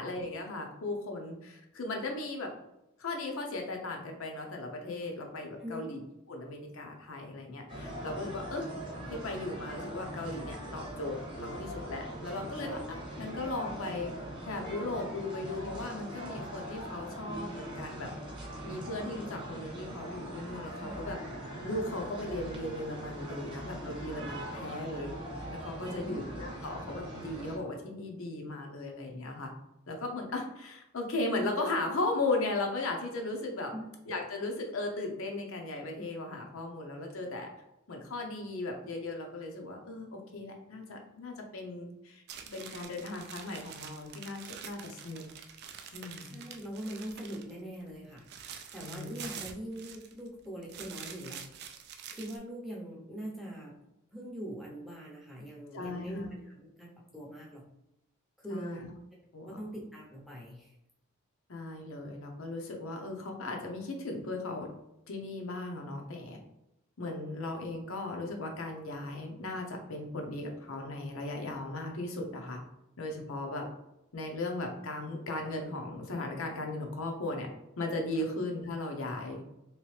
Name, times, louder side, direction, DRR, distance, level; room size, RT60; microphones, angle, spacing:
voice 1, 0.0-2.5 3.0-6.0 6.3-8.7 9.1-14.1 14.4-18.1 18.6-21.2 21.6-25.1 25.5-29.5 29.9-33.7 34.1-37.5 37.9-42.2 42.5-45.2 45.9-46.4 48.8-49.2 55.7-56.3 58.5-58.9 59.3-59.6 61.5-64.7 65.1-66.4 67.0-72.6 73.0-73.6 74.1-77.5 77.8-79.4, left 2 dB, 70° left, 2 dB, 0.7 m, -37 dB
sound 1, 7.7-27.6, right 1 dB, 20° right, 0.9 m, -41 dB
voice 2, 25.8-26.2 33.7-33.9 46.2-48.3 48.7-51.4 52.1-53.7 54.1-57.6 58.4-58.8 59.4-60.7, equal, ahead, -4 dB, 0.6 m, -42 dB
sound 2, 42.3-47.6 47.9-50.3 50.6-52.4, right 7 dB, 45° right, 0.3 m, -46 dB
3.2 x 3.0 x 3.2 m, 0.86 s
head